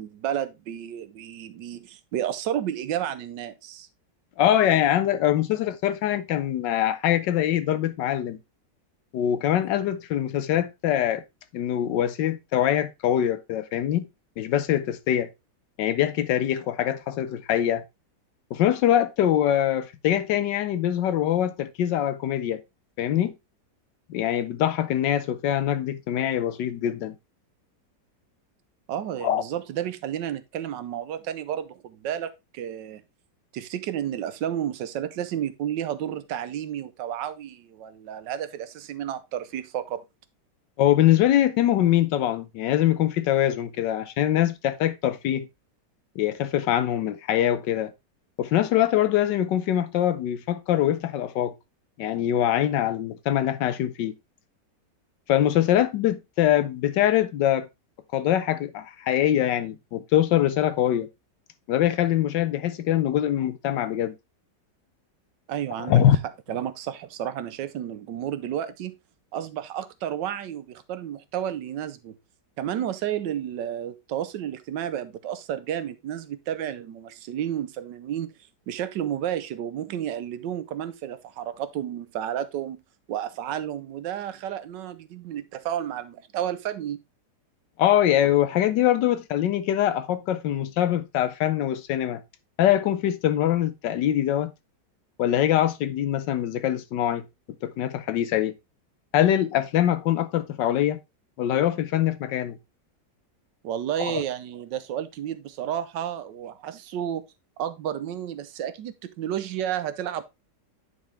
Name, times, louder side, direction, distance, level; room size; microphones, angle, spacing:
voice 1, 0.0-3.9 28.9-33.0 33.5-40.0 65.5-66.0 66.5-68.9 69.3-72.2 72.6-78.4 78.7-82.8 83.1-87.0 103.6-107.3 107.6-110.2, right 10 dB, 90° right, 1.4 m, -31 dB
voice 2, 4.4-8.4 9.1-11.2 11.5-14.0 14.4-15.3 15.8-17.8 18.5-22.6 23.0-23.3 24.1-27.1 29.2-29.4 40.8-45.5 46.2-47.9 48.4-51.5 52.0-54.2 55.3-57.7 58.1-61.1 61.7-64.1 65.9-66.2 87.8-92.2 92.6-94.5 95.2-97.2 97.6-98.5 99.1-101.0 101.4-102.6 104.0-104.2, left 11 dB, 85° left, 1.4 m, -23 dB
9.6 x 4.2 x 3.3 m
omnidirectional pair, 1.9 m